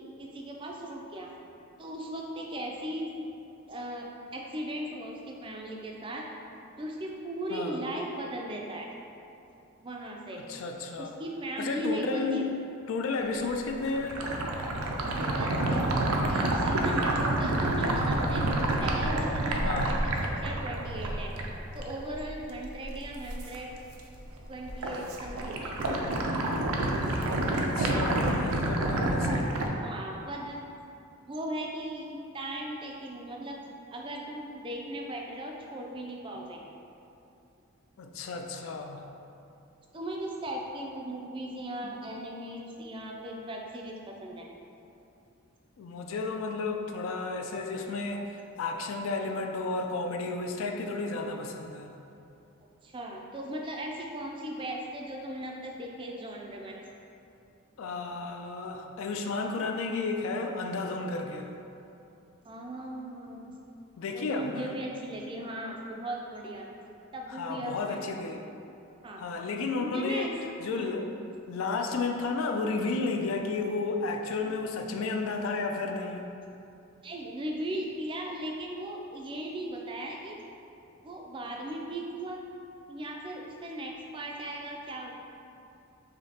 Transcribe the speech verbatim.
किसी के पास रुक गया, तो उस वक्त एक ऐसी एक्सीडेंट हुआ उसकी फैमिली के साथ जो उसकी पूरी हाँ। लाइफ बदल देता है वहां से। अच्छा अच्छा। उसकी अच्छा फैमिली में टोटल किसी टोटल एपिसोड्स कितने हैं? टोटल तो मुझे पता नहीं, शायद हंड्रेड ट्वेंटी एट है, तो ओवरऑल हंड्रेड या हंड्रेड ट्वेंटी एट समथिंग है। अच्छा ऐसे। हाँ, पर वो है कि टाइम टेकिंग, मतलब अगर तुम देखने बैठ जाओ छोड़ भी नहीं पाओगे। अच्छा अच्छा। तुम्हें किस टाइप की मूवीज या एनिमेस या फिर वेब सीरीज पसंद है? मुझे तो मतलब थोड़ा ऐसे जिसमें एक्शन का एलिमेंट हो और कॉमेडी हो, इस टाइप की थोड़ी ज़्यादा पसंद है। अच्छा, तो मतलब ऐसी कौन सी बेस्ट है जो तुमने अब तक देखी है जॉनर में? आ, आयुष्मान खुराना की एक है अंधाधुन करके, हाँ, वो देखिए तो मुझे आपने? भी अच्छी लगी, हाँ बहुत बढ़िया। तब हाँ भी बहुत अच्छी थी। हाँ, हाँ लेकिन उन्होंने मैंने ऐसी जो लास्ट में था ना वो रिवील नहीं किया कि वो एक्चुअल में वो सच में अंधा था या फिर नहीं। रिवील किया, लेकिन वो ये नहीं बताया कि वो बाद में ठीक हुआ या फिर उसका नेक्स्ट पार्ट आएगा क्या।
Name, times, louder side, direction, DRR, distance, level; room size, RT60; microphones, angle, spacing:
voice 1, 0.2-1.3 1.8-3.2 3.7-4.1 4.3-6.2 6.8-8.9 9.8-10.4 11.0-12.4 15.2-15.8 16.3-18.4 18.8-20.1 20.4-21.3 21.7-23.7 24.5-25.8 29.8-30.6 31.3-33.6 33.9-36.6 39.9-44.5 52.8-56.8 62.4-63.5 64.1-66.7 67.1-68.0 69.0-69.3 69.8-70.3 70.8-71.0 77.0-80.4 81.0-82.4 82.9-85.1, right 1 dB, 25° right, 0 dB, 0.3 m, -37 dB
voice 2, 7.5-7.8 10.4-11.2 11.6-12.5 12.9-14.2 19.6-20.0 27.5-29.5 38.0-39.0 45.8-52.0 57.8-61.5 64.0-64.7 67.3-68.5 69.2-71.1 71.5-76.2, left 3 dB, 70° left, 3 dB, 0.3 m, -32 dB
sound 1, 13.2-23.6 23.9-24.4 24.6-29.7, right 1 dB, 90° right, 0.5 m, -28 dB
5.0 x 2.8 x 2.8 m, 2.7 s
head